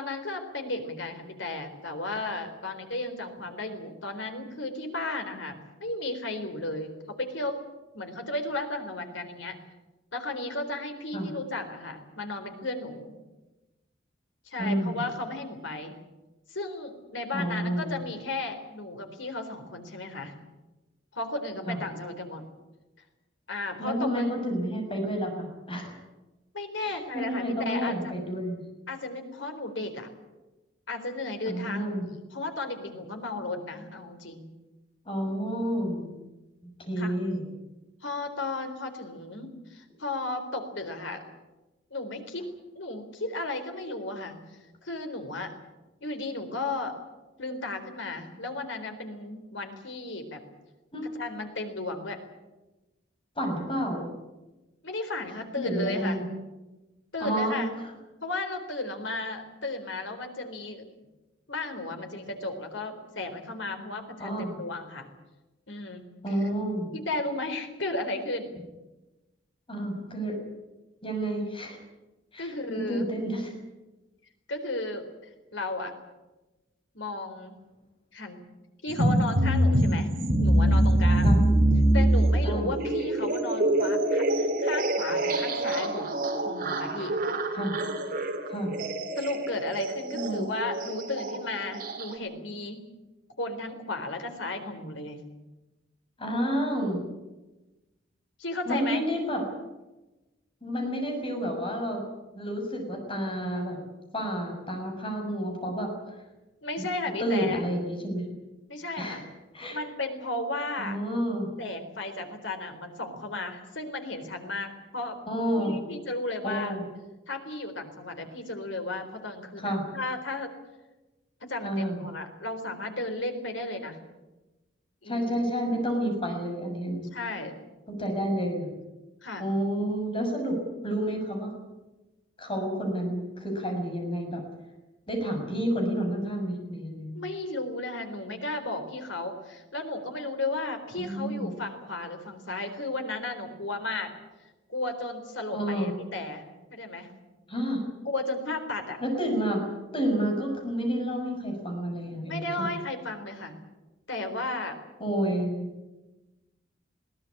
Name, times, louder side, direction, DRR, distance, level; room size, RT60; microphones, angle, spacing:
voice 1, 0.0-7.6 7.9-9.6 10.1-13.1 14.5-16.0 16.5-20.3 21.1-22.5 23.5-24.3 26.5-28.1 28.9-30.1 30.9-32.0 32.3-34.5 37.0-37.1 38.0-41.2 41.9-45.5 46.0-46.9 47.4-50.4 51.2-52.2 54.8-56.2 57.1-57.7 58.2-60.9 61.5-65.1 65.7-66.3 66.9-68.5 72.4-73.1 74.5-75.1 75.5-75.9 76.9-77.5 78.1-78.4 78.8-80.1 80.4-81.4 81.9-86.1 86.4-87.2 89.2-92.8 93.4-95.2 98.4-99.0 106.6-107.7 108.7-109.2 109.7-111.0 111.6-115.2 115.6-116.8 117.3-120.5 121.4-124.0 125.0-125.4 127.1-127.6 129.2-129.4 137.1-144.1 144.7-146.4 146.7-147.1 148.0-149.0 152.3-153.5 154.1-154.8, left 2 dB, 80° left, 7 dB, 4.0 m, -34 dB
voice 2, 14.6-15.0 17.3-18.1 21.7-21.8 23.8-25.9 26.8-28.6 31.4-32.1 35.0-36.2 36.9-37.4 50.9-51.1 53.4-54.1 55.6-56.3 57.2-57.6 64.2-64.6 66.2-66.9 69.7-70.4 71.0-71.8 72.3-73.5 81.2-81.4 82.4-82.7 87.5-87.8 88.5-88.7 90.1-90.5 96.2-97.0 98.7-99.4 100.6-102.0 102.3-103.8 104.1-105.9 107.2-108.2 109.0-109.2 109.5-109.8 110.8-111.5 115.3-115.8 116.4-116.8 119.6-119.8 121.6-122.0 125.1-127.1 127.9-128.7 129.4-131.5 132.4-134.4 135.1-137.1 141.0-141.5 145.5-145.9 147.5-147.8 149.0-149.6 149.9-152.7 155.0-155.7, equal, 30° left, 4 dB, 6.6 m, -30 dB
sound 1, 78.9-92.2, right 1 dB, 50° right, 3.4 m, -25 dB
21.5 x 17.5 x 9.8 m, 1.1 s
head